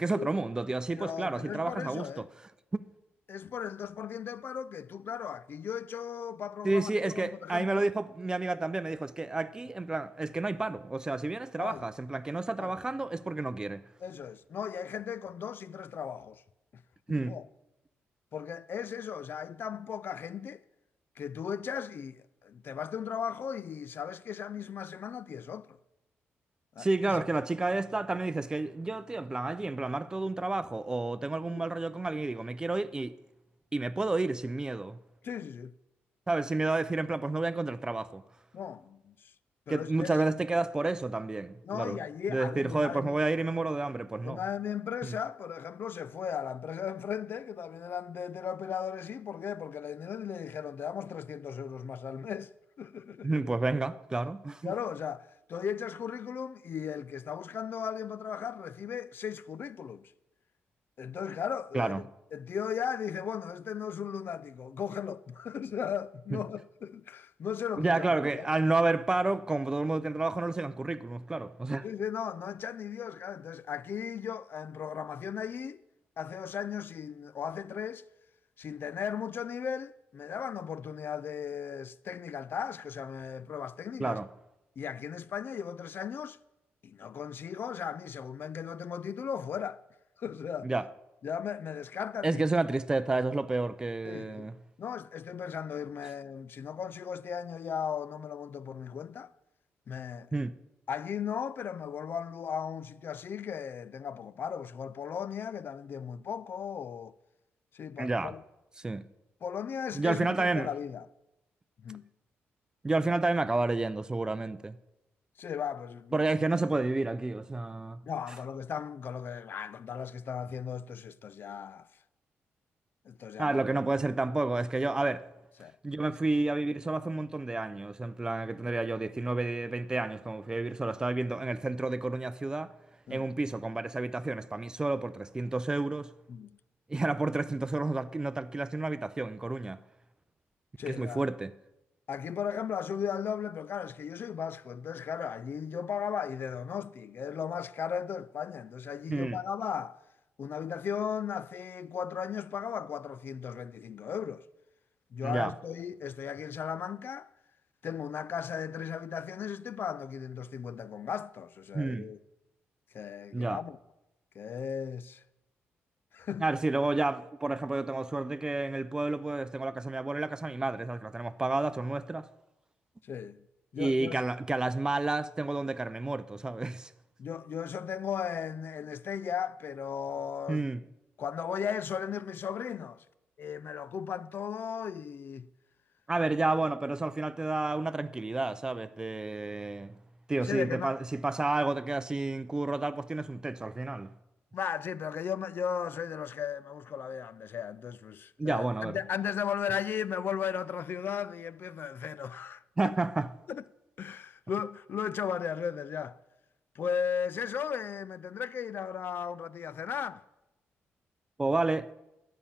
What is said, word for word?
Que es otro mundo, tío. Así, pues Pero claro, así no es por trabajas a eso, gusto. ¿eh? Es por el dos por ciento de paro que tú, claro, aquí yo he hecho para Sí, sí, es programación, que por ahí me lo ejemplo. dijo mi amiga también, me dijo, es que aquí, en plan, es que no hay paro. O sea, si vienes, Claro, trabajas. En plan, que no está claro. trabajando es porque no quiere. Eso es. No, y hay gente con dos y tres trabajos. Mm. Oh, porque es eso, o sea, hay tan poca gente que tú echas y te vas de un trabajo y sabes que esa misma semana tienes otro. ¿Sabes? Sí, claro, es que la chica esta también dices que yo, tío, en plan, allí, en plan, harto de un trabajo o tengo algún mal rollo con alguien y digo, me quiero ir y, y me puedo ir sin miedo. Sí, sí, sí. ¿Sabes? Sin miedo a decir, en plan, pues no voy a encontrar trabajo. No, Que pero es muchas que veces te quedas por eso también, no, y claro. allí, De decir, allí joder, pues me una, voy a ir y me muero de hambre. Pues no. una de mi empresa, por ejemplo, se fue a la empresa de enfrente, que también eran de teleoperadores, ¿y por qué? Porque le vinieron y le dijeron, te damos trescientos euros más al mes. Pues venga, claro. Claro, o sea, tú ahí echas currículum y el que está buscando a alguien para trabajar recibe seis currículums. Entonces, claro, el, Claro. el tío ya dice, bueno, este no es un lunático, cógelo. O sea, no, no se lo Ya, claro, que al no haber paro, como todo el mundo tiene trabajo, no le sigan currículums, claro. O sea, Sí, sí, no, no echan ni Dios, claro. Entonces, aquí yo, en programación allí, hace dos años sin, o hace tres, sin tener mucho nivel, me daban oportunidades technical task, o sea, me- pruebas técnicas. claro. Y aquí en España llevo tres años y no consigo, o sea, a mí, según ven que no tengo título, fuera. O sea, Ya. ya me, me descartan. Es que es una tristeza, eso es lo peor Sí, sí. que... No, est- estoy pensando irme, si no consigo este año ya o no me lo monto por mi cuenta, me, Hmm. allí no, pero me vuelvo a un, lu- a un sitio así que tenga poco paro, pues igual Polonia, que también tiene muy poco, o... Sí, pa- Pol- Ya, sí. Polonia es, Yo al es un final sitio de la también, vida. Ujú. yo al final también me acabaré yendo, seguramente. Sí, va, pues... Porque es que no se puede vivir aquí, o sea... No, con lo que están, con lo que, va, con todas las que están haciendo estos, estos ya... Estos ya Ah, lo que no no... puede ser tampoco, es que yo, a ver, Sí. yo me fui a vivir solo hace un montón de años, en plan que tendría yo diecinueve veinte años, como fui a vivir solo, estaba viviendo en el centro de Coruña ciudad, en un piso con varias habitaciones para mí solo por trescientos euros, Mm. y ahora por trescientos euros no te alqui- no te alquilas ni una habitación en Coruña, Sí, que es muy claro. fuerte. Aquí, por ejemplo, ha subido al doble, pero claro, es que yo soy vasco, entonces, claro, allí yo pagaba, y de Donosti, que es lo más caro de toda España, entonces allí yo Hmm. pagaba una habitación, hace cuatro años pagaba cuatrocientos veinticinco euros. Yo ahora Ya, estoy, estoy aquí en Salamanca, tengo una casa de tres habitaciones, estoy pagando quinientos cincuenta con gastos, o sea, Hmm. que, que ya. vamos, que es... A ver, sí, luego ya, por ejemplo, yo tengo suerte que en el pueblo pues tengo la casa de mi abuela y la casa de mi madre, ¿sabes? Que las tenemos pagadas, son nuestras. Sí, yo, Y que a, yo, la- que a las malas tengo donde caerme muerto, ¿sabes? Yo, yo eso tengo en, en Estella, pero Mm, cuando voy a ir suelen ir mis sobrinos. Y me lo ocupan todo y... A ver, ya, bueno, pero eso al final te da una tranquilidad, ¿sabes? De... Tío, Sí, de si, que te, pa- no... si pasa algo, te quedas sin curro, tal, pues tienes un techo al final. Va, sí, pero que yo, me- yo soy de los que me busco la vida donde sea. Entonces, pues, Ya, eh, bueno, a ante- ver. antes de volver allí, me vuelvo a ir a otra ciudad y empiezo de cero. Lo, lo he hecho varias veces ya. Pues eso, eh, me tendré que ir ahora un ratillo a cenar. Pues vale,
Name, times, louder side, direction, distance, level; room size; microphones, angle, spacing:
voice 1, 0.0-2.3 6.6-13.8 17.1-17.4 26.8-33.1 33.7-35.0 36.3-38.2 39.7-42.0 42.3-44.4 45.0-45.2 53.2-54.7 61.7-62.0 66.3-66.4 67.8-71.9 84.0-84.3 90.6-90.9 92.2-94.5 100.3-100.5 108.0-108.3 108.8-109.0 109.9-110.7 112.8-114.8 116.1-118.0 123.4-125.3 125.8-132.7 133.1-136.1 136.9-139.8 140.9-141.5 149.1-149.4 155.2-155.5 161.7-162.1 163.3-163.6 166.4-172.3 173.8-176.9 180.5-180.8 186.1-189.9 190.3-194.1 198.4-199.0 202.8-203.3 211.4-211.9, right 2 dB, 15° right, 0.4 m, -30 dB
voice 2, 0.9-2.3 3.3-7.8 11.6-11.9 12.6-12.8 14.0-16.4 16.7-16.8 17.2-17.4 18.3-20.6 21.2-25.8 26.8-27.2 31.5-31.6 35.2-35.7 38.5-39.3 39.7-40.2 41.6-43.2 44.2-52.5 52.8-53.3 54.6-60.1 61.0-68.1 68.3-68.5 71.8-75.8 76.2-78.0 78.6-84.2 84.8-86.4 86.8-89.8 90.2-90.7 91.2-92.4 94.1-94.5 94.8-99.3 99.9-100.3 100.9-107.2 107.7-108.4 109.4-111.1 111.8-112.1 115.4-116.2 118.0-121.9 123.1-123.6 125.6-125.8 133.1-133.3 136.3-136.6 140.8-141.3 142.1-150.0 150.4-154.4 155.1-157.3 157.8-162.2 162.9-163.8 164.4-165.2 166.1-166.4 173.0-173.4 173.7-174.2 177.2-180.6 181.2-183.0 183.4-185.5 190.4-190.9 194.5-202.9 203.5-203.6 204.0-206.2 206.7-210.2, left 7 dB, 50° left, 0.4 m, -36 dB
11.0 x 5.6 x 8.7 m
cardioid pair, 120°, 4 cm